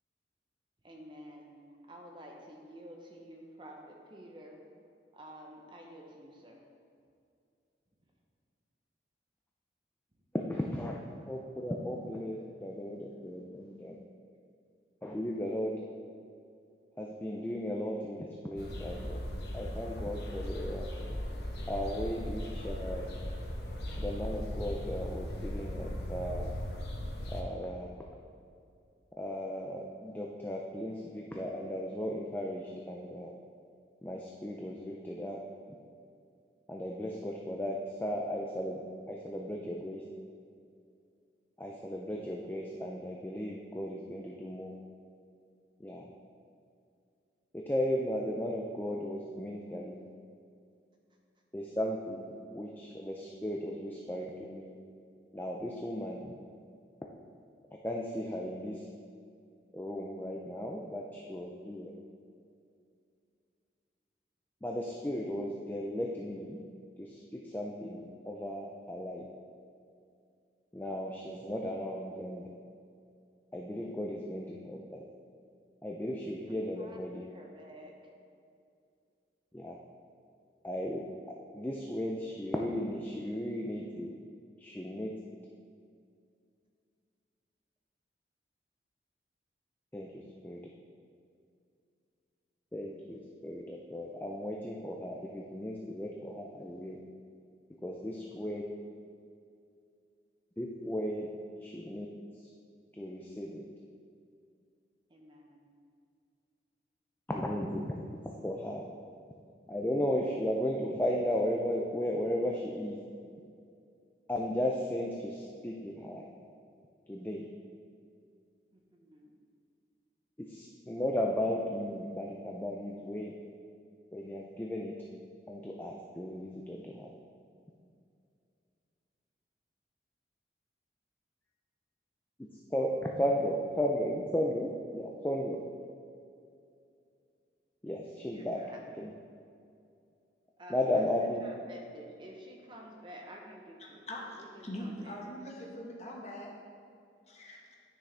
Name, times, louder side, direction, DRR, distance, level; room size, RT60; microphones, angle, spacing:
voice 1, 0.8-1.5 1.9-4.6 5.1-6.6 76.7-77.9 105.1-105.6 118.9-119.3 138.3-138.8 140.6-141.1 141.4-144.0 144.4-145.1, equal, 25° right, 0 dB, 0.9 m, -50 dB
voice 2, 10.3-14.0 15.0-15.8 17.0-19.2 19.5-20.8 21.7-23.1 24.0-26.5 27.3-27.9 29.2-33.3 34.0-35.4 36.7-38.8 39.1-40.0 41.6-44.7 45.8-46.1 47.5-50.1 51.5-54.7 55.3-56.3 57.8-58.8 59.7-61.9 64.6-66.6 67.0-69.3 70.7-72.4 73.5-75.0 75.8-77.2 79.5-79.8 80.6-81.0 81.5-84.1 84.6-85.1 89.9-90.1 90.4-90.6 92.7-97.0 97.8-98.6 100.6-101.3 101.6-102.1 103.0-103.6 107.3-108.8 109.7-113.0 114.3-116.2 117.1-117.4 120.4-123.3 124.1-124.9 125.5-127.1 132.7-135.6 137.8-138.6 138.9-139.1 140.7-141.4, left 1 dB, 10° left, -1 dB, 0.4 m, -35 dB
sound 1, 18.6-27.4, equal, 60° left, 1.0 m, -38 dB
voice 3, 144.1-146.5 147.3-147.8, equal, 40° left, -1 dB, 1.1 m, -42 dB
10.0 x 6.1 x 3.4 m, 2.4 s
head